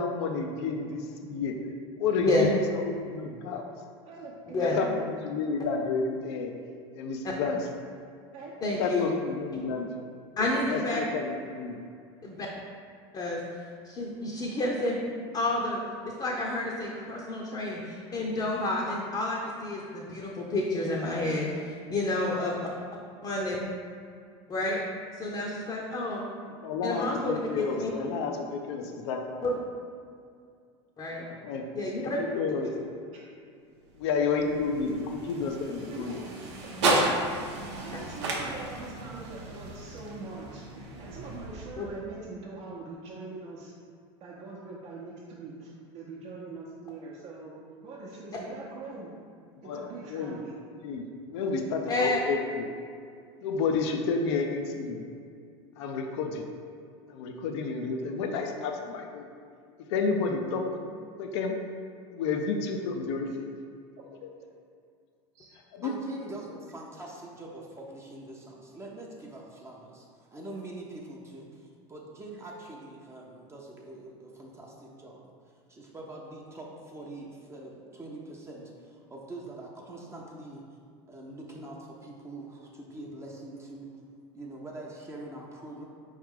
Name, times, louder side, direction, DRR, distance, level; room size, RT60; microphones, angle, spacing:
voice 1, 0.0-1.6 2.0-3.7 4.6-6.5 6.9-7.6 8.6-9.9 10.7-11.8 26.6-29.4 31.2-31.7 32.0-32.7 33.9-36.2 49.6-50.4 50.8-52.7 53.4-55.0 55.8-56.4 57.1-59.2 59.8-60.7 61.2-61.6 62.1-63.3 64.2-64.3 65.7-65.9, left 4 dB, 75° left, 3 dB, 0.5 m, -31 dB
voice 2, 4.0-5.0 8.3-8.6 11.4-11.5 21.4-21.5 33.1-33.2 35.9-36.2 36.8-43.7 44.2-47.5 47.8-49.1 49.6-50.5 64.4-64.5 65.3-65.6, right 3 dB, 50° right, -5 dB, 0.7 m, -43 dB
voice 3, 8.6-9.0 10.4-11.0 12.2-12.5 13.1-13.4 13.8-15.0 15.3-21.5 21.9-22.5 23.2-23.6 24.5-24.8 25.2-26.3 26.8-27.9 29.4-29.5 31.0-31.2 31.7-32.2 36.8-37.0 41.8-41.9 51.9-52.2, left 2 dB, 30° left, -2 dB, 0.6 m, -29 dB
sound 1, 33.8-42.1, right 3 dB, 85° right, 0.7 m, -34 dB
voice 4, 65.8-71.6 71.9-75.3 75.7-80.6 81.1-83.9 84.3-85.9, right 2 dB, 20° right, -2 dB, 0.6 m, -44 dB
4.6 x 3.2 x 3.7 m, 2.3 s
hypercardioid pair, 95°, 14 cm